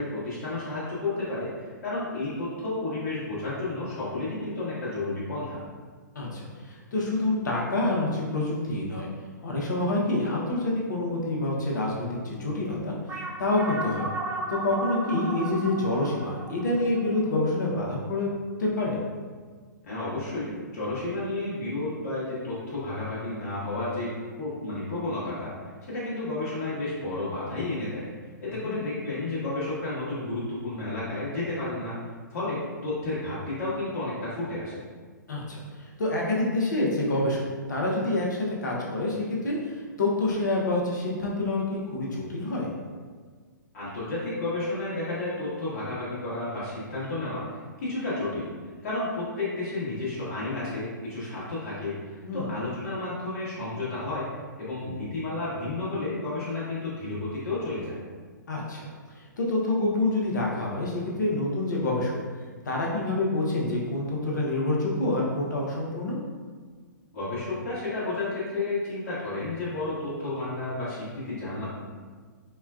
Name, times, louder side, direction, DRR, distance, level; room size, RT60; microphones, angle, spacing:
voice 1, 0.0-5.6 19.8-25.5 25.9-28.1 28.4-31.9 32.3-34.8 43.7-48.5 48.8-54.3 54.6-58.0 67.1-71.7, left 2 dB, 45° left, -9 dB, 1.3 m, -32 dB
voice 2, 6.1-9.1 9.4-14.1 14.5-18.3 18.6-19.0 28.6-28.8 35.3-42.7 52.2-52.5 58.5-58.9 59.1-62.2 62.6-66.2, left 2 dB, 65° left, -3 dB, 0.8 m, -27 dB
sound 1, 13.1-17.9, right 2 dB, 15° right, 0.5 m, -35 dB
4.2 x 2.2 x 2.3 m, 1.5 s
figure-of-eight pair, 120°, 11 cm